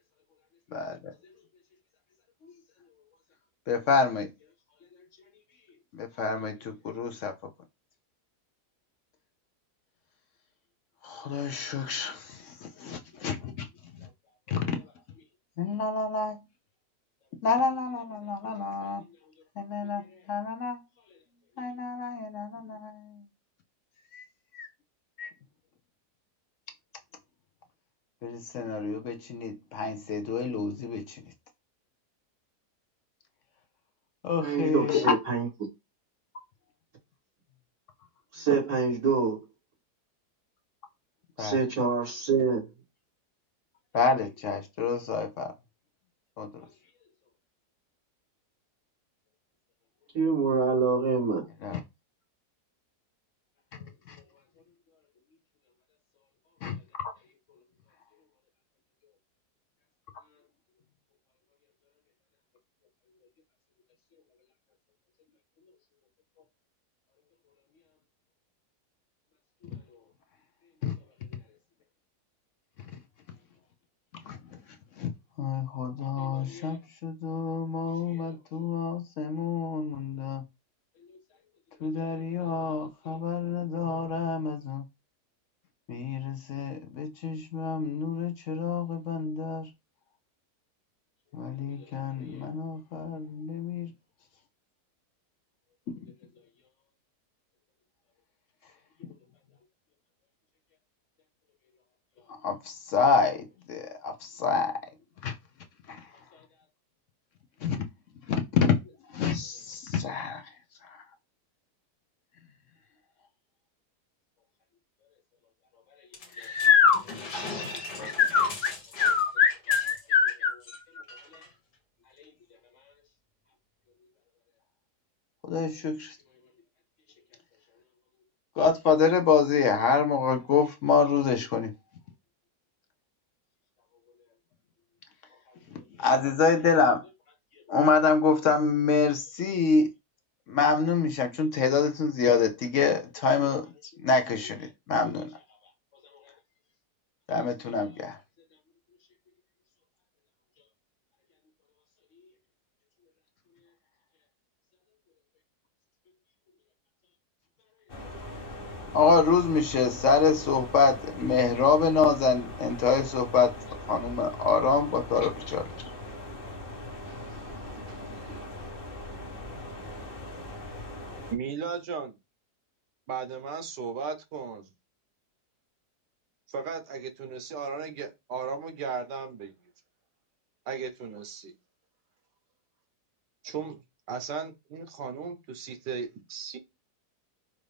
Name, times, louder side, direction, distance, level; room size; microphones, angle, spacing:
voice 1, 0.7-1.1 2.4-2.5 3.7-4.3 5.9-7.3 11.0-13.7 14.5-14.8 15.6-16.4 17.4-19.0 19.6-20.8 21.6-23.2 24.1-24.3 24.5-24.7 25.2-25.3 28.2-31.2 34.2-35.1 41.4-41.6 43.9-45.5 46.4-46.6 51.6-51.8 54.1-54.2 56.6-56.7 70.8-71.0 74.3-74.4 75.0-75.1 75.4-80.4 81.8-84.8 85.9-89.7 91.3-93.9 102.4-104.7 105.2-105.3 105.9-106.0 107.6-107.8 108.3-108.7 109.1-110.5 110.9-111.0 116.3-117.6 118.0-120.6 120.9-121.0 125.5-126.2 128.6-131.7 135.7-137.1 137.7-139.9 140.5-143.7 144.0-145.4 147.3-148.2 158.9-163.5 163.9-165.6, left 5 dB, 65° left, 0.8 m, -26 dB
voice 2, 34.4-35.5 38.3-39.4 41.4-42.6 50.1-51.4, right 5 dB, 60° right, 3.1 m, -26 dB
sound 1, 116.1-120.4 120.6-120.8 121.1-121.5, left 3 dB, 85° left, 1.9 m, -39 dB
sound 2, 157.9-171.3, left 1 dB, 40° left, 1.1 m, -40 dB
voice 3, 167.0-168.4 171.3-172.1 173.1-174.7 176.5-179.5 180.7-181.5 183.4-183.8 184.1-186.6, right 6 dB, 90° right, 1.5 m, -36 dB
6.1 x 2.6 x 3.3 m
omnidirectional pair, 1.8 m